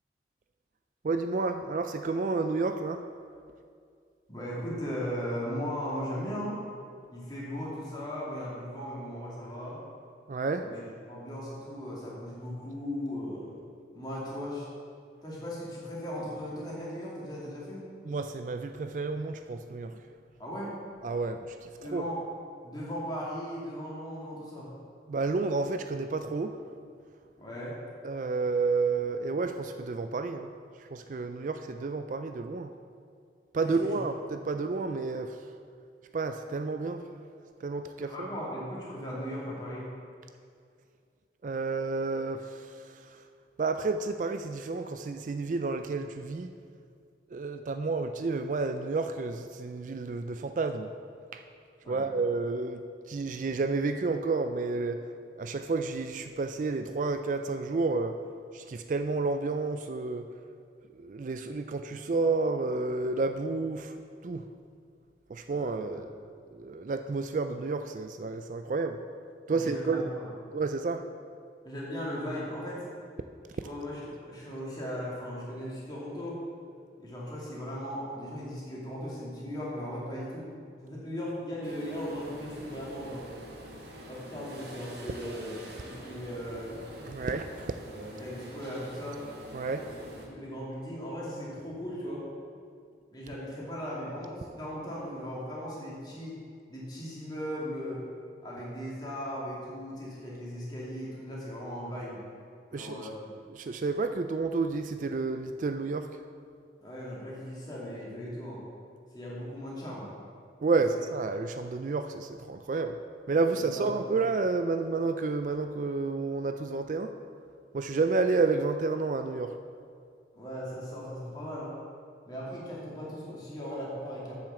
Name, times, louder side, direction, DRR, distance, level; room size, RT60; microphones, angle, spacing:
voice 1, 1.0-3.0 10.3-10.7 18.1-20.0 21.0-22.0 25.1-26.5 28.0-30.5 30.8-32.7 33.5-35.4 36.1-37.2 37.6-38.3 41.4-43.2 43.6-46.5 47.3-50.9 51.3-51.4 51.9-55.0 55.4-58.2 58.5-60.3 61.0-64.0 64.2-64.4 65.3-66.1 66.5-69.0 69.5-70.1 70.5-71.0 87.1-87.8 89.5-89.8 102.7-103.0 103.5-106.1 110.6-113.0 113.3-117.1 117.7-119.5, right 3 dB, 45° right, 7 dB, 0.3 m, -30 dB
voice 2, 4.3-6.6 7.1-9.8 10.6-13.6 13.9-14.7 15.2-17.8 20.4-20.7 21.8-22.2 22.6-24.7 27.4-27.7 33.6-33.9 38.0-39.9 51.8-52.0 65.9-66.0 69.5-70.3 71.6-72.8 73.6-76.4 77.0-80.4 80.8-83.3 84.1-86.7 87.9-89.2 89.7-92.2 93.1-96.3 96.7-98.0 98.4-102.2 102.7-103.1 106.8-108.6 109.1-110.1 110.9-111.0 113.5-114.1 120.3-121.7 122.2-124.4, equal, 25° left, -6 dB, 2.5 m, -37 dB
sound 1, 81.6-90.3, right 1 dB, 65° right, 1.5 m, -46 dB
8.4 x 6.4 x 6.9 m, 2.2 s
head